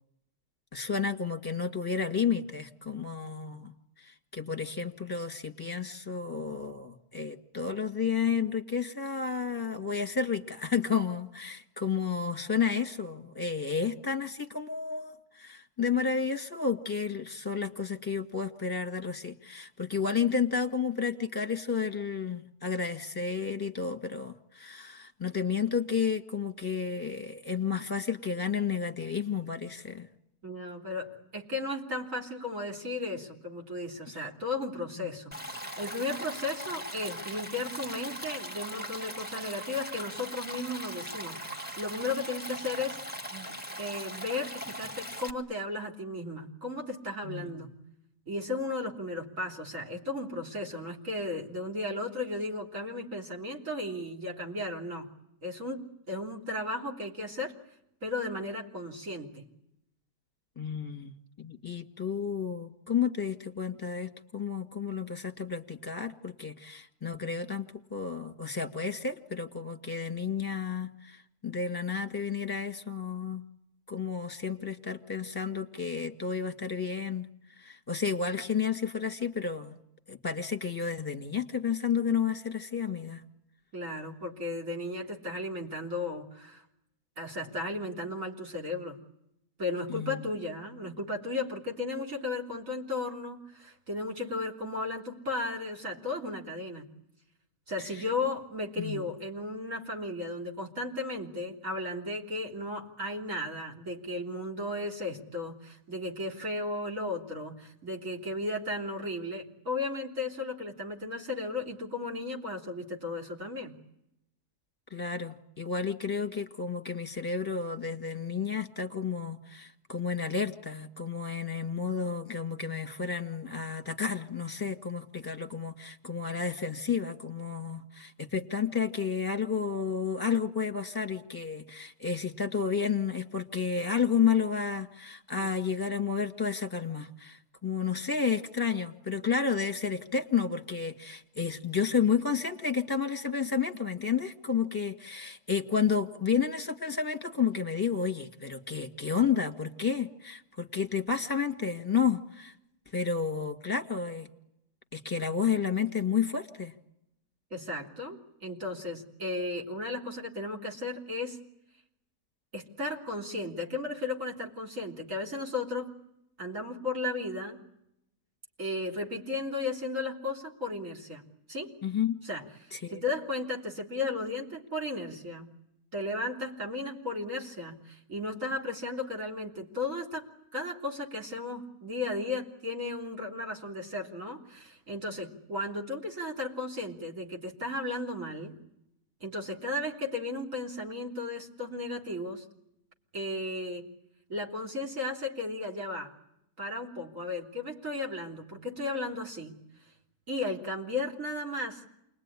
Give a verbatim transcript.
suena como que no tuviera límites, como que, por ejemplo, si pienso eh, todos los días en riqueza, voy a ser rica, como, como suena eso. Eh, ¿es tan así como de maravilloso o qué son las cosas que yo puedo esperar de algo así? Porque igual he intentado como practicar eso del agradecer y todo, pero... No te miento que como que es más fácil que gane el negativismo, parece. No, pero es que no es tan fácil como decir eso, como tú dices, o sea, todo es un proceso. El primer proceso es limpiar tu mente de un montón de cosas negativas que nosotros mismos nos decimos. Lo primero que tienes que hacer es eh, ver y fijarte cómo te hablas a ti misma, cómo te estás hablando. Y ese es uno de los primeros pasos, o sea, esto es un proceso, no es que de un día al otro yo digo cambio mis pensamientos y ya cambiaron, no. Es un, es un trabajo que hay que hacer, pero de manera consciente. Mm, ¿Y y tú cómo te diste cuenta de esto? ¿Cómo, cómo lo empezaste a practicar? Porque no creo tampoco, o sea, puede ser, pero como que de niña de la nada te viniera eso, como siempre estar pensando que todo iba a estar bien. O sea, igual genial si fuera así, pero parece que yo desde niña estoy pensando que no va a ser así, amiga. Claro, porque desde niña te estás alimentando, o sea, estás alimentando mal tu cerebro. Pero no es culpa Mm, tuya, ¿ah? No es culpa tuya porque tiene mucho que ver con tu entorno, tiene mucho que ver cómo hablan tus padres, o sea, todo es una cadena. O sea, si yo me crío mm, en una familia donde constantemente hablan de que no hay nada, de que el mundo es esto, de que qué feo es lo otro, de que qué vida tan horrible, obviamente eso es lo que le está metiendo al cerebro y tú como niña pues absorbiste todo eso también. claro, igual y creo que como que mi cerebro desde niña está como, como en alerta, como en el modo que como que me fueran a atacar, no sé cómo explicarlo, como, como a la defensiva, como expectante a que algo, algo puede pasar y que eh, si está todo bien es porque algo malo va a llegar a mover toda esa calma. Como no sé, es extraño, pero claro, debe ser externo porque es, yo soy muy consciente de que está mal ese pensamiento, ¿me entiendes? Como que eh, cuando vienen esos pensamientos, como que me digo, oye, pero qué, qué onda, ¿por qué? ¿Por qué te pasa mente? No, pero claro, eh, es que la voz en la mente es muy fuerte. Exacto. Entonces, eh, una de las cosas que tenemos que hacer es estar consciente. ¿A qué me refiero con estar consciente? Que a veces nosotros andamos por la vida eh, repitiendo y haciendo las cosas por inercia, ¿sí? Ujú. O sea, si te Sí. das cuenta, te cepillas los dientes por inercia, te levantas, caminas por inercia y no estás apreciando que realmente toda esta, cada cosa que hacemos día a día tiene un una razón de ser, ¿no? Entonces, cuando tú empiezas a estar consciente de que te estás hablando mal, entonces cada vez que te viene un pensamiento de estos negativos, eh, la conciencia hace que diga, ya va, para un poco, a ver, ¿qué me estoy hablando? ¿Por qué estoy hablando así? Y al cambiar nada más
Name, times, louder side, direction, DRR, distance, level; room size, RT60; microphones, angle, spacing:
voice 1, 0.7-30.1 35.0-35.1 47.2-47.6 60.6-61.1 61.4-73.5 73.9-77.3 77.6-79.8 80.1-83.2 89.9-90.3 98.8-99.0 114.9-152.5 152.9-154.3 154.9-156.7 171.8-172.2 172.7-173.0, left 6 dB, 15° left, 7 dB, 2.0 m, -31 dB
voice 2, 30.4-43.0 43.3-43.5 43.8-47.8 48.3-55.1 55.4-57.5 58.0-59.4 83.7-86.6 87.2-89.0 89.6-96.9 97.7-113.7 135.4-135.5 157.5-161.4 162.5-165.9 166.4-167.6 168.6-171.7 172.2-175.5 175.9-180.3 180.5-188.6 189.2-192.5 193.1-193.9 194.3-196.1 196.6-199.6 200.3-201.8, left 2 dB, 50° right, 1 dB, 3.7 m, -35 dB
Stream, 35.3-45.3, equal, 5° right, 1.7 m, -40 dB
28.5 x 21.0 x 10.0 m, 0.83 s
omnidirectional pair, 1.7 m